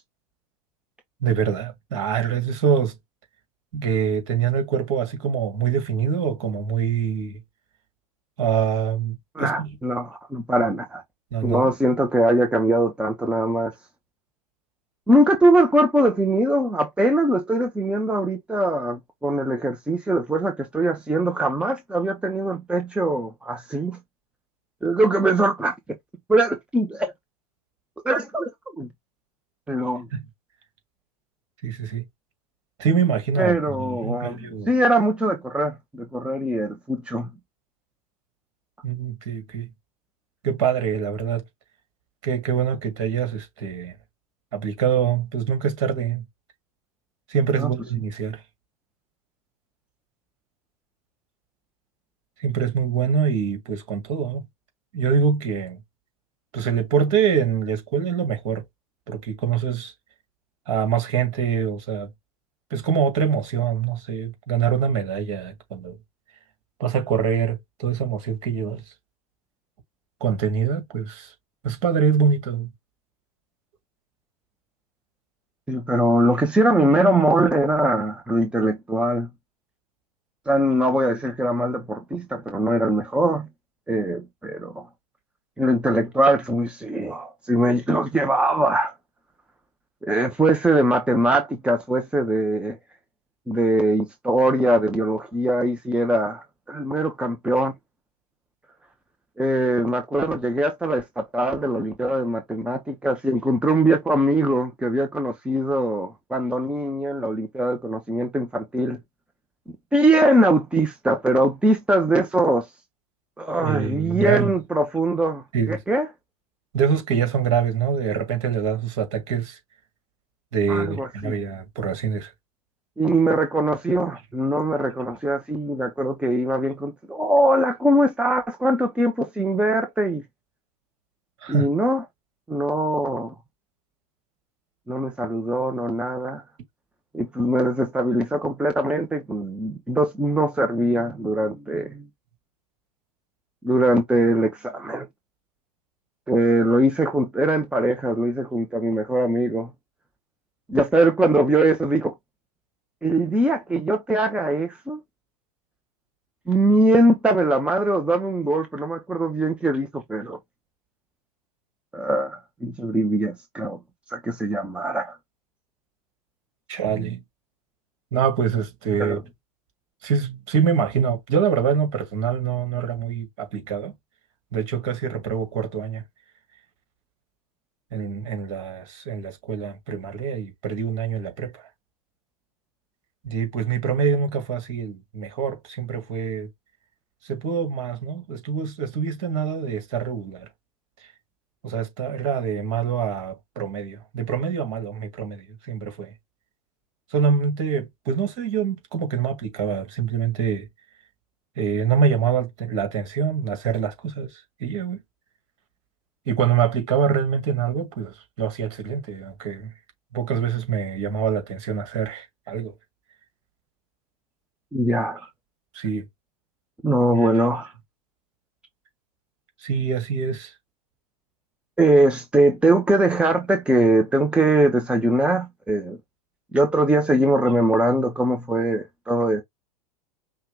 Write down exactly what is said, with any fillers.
De verdad. Ah, eres de esos que tenían el cuerpo así como muy definido o como muy... ah, pues Ah, sí, no, no para nada. no, no. No siento que haya cambiado tanto, nada más. Nunca tuve el cuerpo definido, apenas lo estoy definiendo ahorita con el ejercicio de fuerza que estoy haciendo. Jamás había tenido el pecho así. Es lo que me sorprende. Pero, Sí, sí, sí. Sí, me imagino pero un um, sí, cambio. era mucho de correr, de correr y el fucho. Mm, sí, ok. Qué padre, la verdad. Qué, qué bueno que te hayas este, aplicado. Pues nunca es tarde. Siempre es No, bueno pues sí. iniciar. Siempre es muy bueno y pues con todo, ¿no? Yo digo que pues el deporte en la escuela es lo mejor, porque conoces a más gente, o sea, es como otra emoción, no sé, ganar una medalla cuando vas a correr, toda esa emoción que llevas contenida, pues es padre, es bonito. Sí, pero lo que sí era mi mero mole era lo intelectual. O sea, no voy a decir que era mal deportista, pero no era el mejor. Eh, pero en lo intelectual, pues sí, sí me los llevaba. Eh, fuese de matemáticas, fuese de, de historia, de biología, ahí sí era el mero campeón. Eh, me acuerdo, llegué hasta la estatal de la Olimpiada de Matemáticas y encontré un viejo amigo que había conocido cuando niño en la Olimpiada del Conocimiento Infantil. Bien autista, pero autistas de esos, ay, Eh, graves, bien profundo. sí, ¿Qué, qué? de esos que ya son graves, ¿no? De repente le dan sus ataques Algo de así. rabia, por así decirlo. Y ni me reconoció, no me reconoció así. Me acuerdo que iba bien con, hola, ¿cómo estás? ¿Cuánto tiempo sin verte? Y, y no, no, no me saludó, no nada. Y pues me desestabilizó completamente. Y pues no, no servía durante, durante el examen. Eh, lo hice junto, era en parejas, lo hice junto a mi mejor amigo. Y hasta él cuando vio eso dijo, el día que yo te haga eso, miéntame la madre o dame un golpe. No me acuerdo bien qué dijo, pero... Ah, pinche Brivias, cabrón. O sea, que se llamara. Chale. No, pues este, Pero, sí, sí me imagino. Yo la verdad en lo personal no, no era muy aplicado. De hecho, casi repruebo cuarto año en, en las, en la escuela primaria y perdí un año en la prepa. Y pues mi promedio nunca fue así el mejor, siempre fue, se pudo más, ¿no? Estuvo, estuviste en nada de estar regular. O sea, esta, era de malo a promedio. De promedio a malo, mi promedio siempre fue. Solamente, pues no sé, yo como que no aplicaba, simplemente eh, no me llamaba te- la atención hacer las cosas. Y ya, güey. Y cuando me aplicaba realmente en algo, pues lo hacía excelente, aunque pocas veces me llamaba la atención hacer algo. ya. Sí, No, bueno. sí, así es. Este, tengo que dejarte que tengo que desayunar. Eh, y otro día seguimos rememorando cómo fue todo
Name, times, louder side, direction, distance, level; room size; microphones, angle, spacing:
voice 1, 1.2-2.9 3.7-7.4 8.4-9.7 11.3-11.7 30.1-30.2 31.6-32.0 32.8-34.7 38.8-39.7 40.4-41.4 42.2-43.9 44.5-46.2 47.3-48.4 52.4-54.4 54.9-55.8 56.5-58.6 59.1-59.9 60.7-62.1 62.7-66.0 66.8-68.8 70.2-71.3 71.6-72.7 113.6-114.5 115.5-115.8 116.7-119.6 120.5-122.3 131.4-131.7 166.7-167.2 168.1-169.2 170.0-173.9 174.5-176.0 177.9-181.6 183.2-186.5 187.2-190.5 191.6-196.1 197.1-200.7 201.6-205.0 206.3-209.7 210.1-212.7 215.7-216.1 219.6-220.5, right 7 dB, 50° right, 1.9 m, -24 dB
voice 2, 9.3-11.0 11.4-13.7 15.1-24.0 24.8-25.7 26.3-27.1 28.0-28.5 28.8-28.9 29.7-30.1 33.4-37.3 47.6-47.7 75.7-79.3 80.5-83.5 83.9-84.8 85.6-88.9 90.0-92.8 93.5-97.7 99.4-109.0 109.9-112.6 113.4-116.1 120.7-121.3 123.0-130.2 131.5-132.0 132.5-133.3 134.9-136.4 137.1-142.0 143.6-145.1 146.3-149.7 150.7-152.1 153.0-155.0 156.5-160.4 161.9-163.8 164.1-165.2 169.0-169.2 214.7-215.2 216.8-217.7 221.8-226.0 226.5-229.4, right 1 dB, 5° right, 0.8 m, -21 dB
5.6 x 2.3 x 3.4 m
figure-of-eight pair, 90°, 20 cm